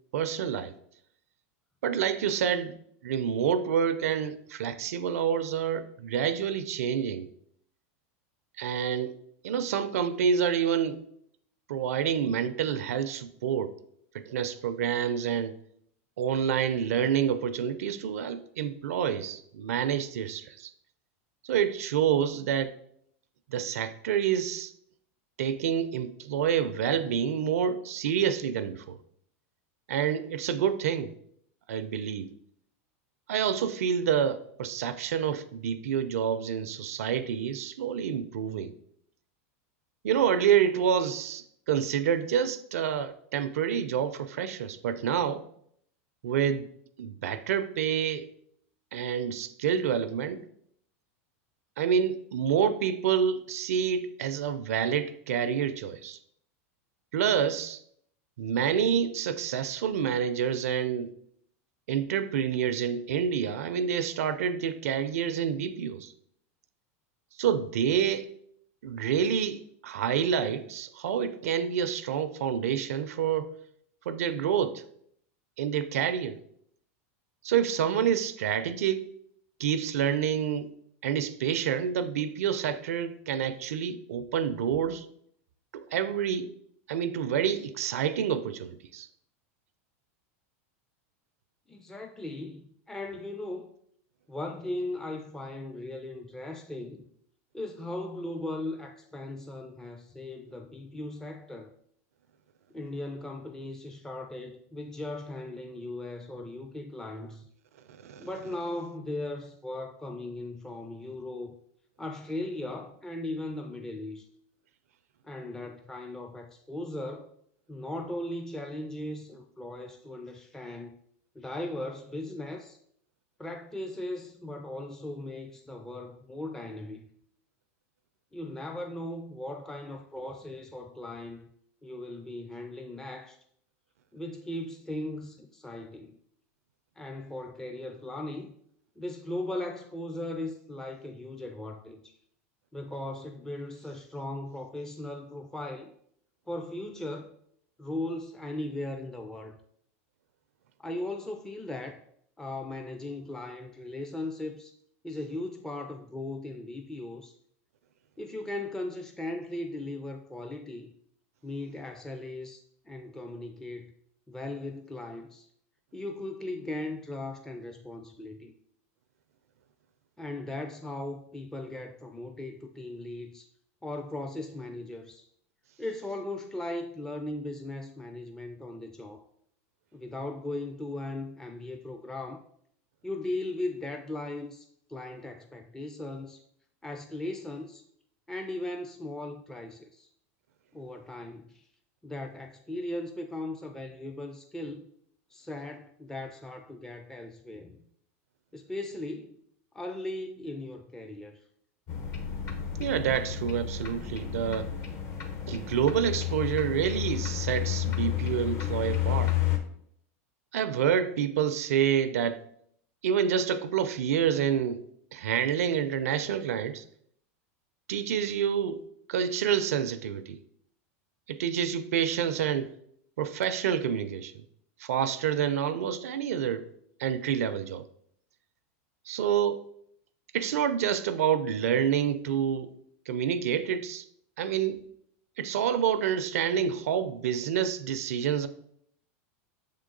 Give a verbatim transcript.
personal life. But like you said, remote work and flexible hours are gradually changing. And you know, some companies are even providing mental health support, fitness programs, and online learning opportunities to help employees manage their stress. So it shows that the sector is taking employee well-being more seriously than before, and it's a good thing, I believe. I also feel the perception of B P O jobs in society is slowly improving. You know, earlier it was considered just a temporary job for freshers, but now with better pay and skill development, I mean, more people see it as a valid career choice. Plus, many successful managers and entrepreneurs in India, I mean, they started their careers in B P Os. So they really highlights how it can be a strong foundation for for their growth in their career. So if someone is strategic, keeps learning and is patient, the B P O sector can actually open doors to every, I mean, to very exciting opportunities. Exactly. And you know, one thing I find really interesting is how global expansion has shaped the B P O sector. Indian companies started with just handling U S or U K clients, but now there's work coming in from Europe, Australia, and even the Middle East. And that kind of exposure not only challenges employees to understand diverse business practices but also makes the work more dynamic. You never know what kind of process or client you will be handling next, which keeps things exciting. And for career planning, this global exposure is like a huge advantage because it builds a strong professional profile for future roles anywhere in the world. I also feel that uh, managing client relationships is a huge part of growth in B P Os. If you can consistently deliver quality, meet S L As, and communicate well with clients, you quickly gain trust and responsibility. And that's how people get promoted to team leads or process managers. It's almost like learning business management on the job. Without going to an M B A program, you deal with deadlines, client expectations, escalations, and even small crises. Over time, that experience becomes a valuable skill set that's hard to get elsewhere, especially early in your career. Yeah, that's true, absolutely. The global exposure really sets B P O employee apart. I've heard people say that even just a couple of years in handling international clients teaches you cultural sensitivity. It teaches you patience and professional communication faster than almost any other entry level job. So it's not just about learning to communicate, it's, I mean, it's all about understanding how business decisions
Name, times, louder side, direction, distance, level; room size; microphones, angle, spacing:
voice 1, 0.1-0.7 1.8-2.7 3.0-7.3 8.6-9.1 9.4-11.0 11.7-13.7 14.1-15.6 16.2-20.7 21.4-22.7 23.5-24.7 25.4-29.0 29.9-31.1 31.7-32.3 33.3-38.7 40.0-45.4 46.2-46.7 47.0-48.3 48.9-50.4 51.8-56.2 57.1-57.8 58.4-61.1 61.9-66.1 67.4-68.3 68.8-73.5 74.1-74.8 75.6-76.4 77.4-79.1 79.6-80.7 81.0-85.1 85.7-86.5 86.9-89.1 108.0-108.3 202.8-204.7 205.5-209.3 210.5-212.4 213.0-214.8 215.1-216.8 217.9-218.8 219.1-220.4 221.3-222.7 223.2-224.4 224.8-226.7 227.0-227.8 229.1-229.7 230.3-232.7 233.1-234.0 234.4-234.8 235.4-238.5, right 8 dB, 85° right, 0.4 m, -28 dB
voice 2, 91.7-93.7 94.3-97.1 97.5-101.7 102.7-107.5 108.2-111.5 112.0-114.3 115.2-117.3 117.7-120.9 121.4-122.8 123.4-127.1 128.3-131.5 131.8-133.4 134.1-136.1 137.0-138.5 139.0-142.1 142.7-145.9 146.5-147.3 147.8-149.6 150.8-152.0 152.4-154.7 155.0-157.4 158.2-160.9 161.4-163.9 164.3-165.5 165.9-168.5 170.2-173.5 173.8-175.3 175.8-179.3 179.9-182.4 183.0-186.4 186.8-187.8 188.3-190.1 190.7-191.7 192.0-194.9 195.3-197.8 198.5-199.4 199.7-201.4, left 1 dB, 5° left, 0.4 m, -38 dB
sound 1, 201.9-209.6, left 11 dB, 40° left, 0.9 m, -31 dB
6.7 x 3.6 x 3.8 m
supercardioid pair, 120°, 8 cm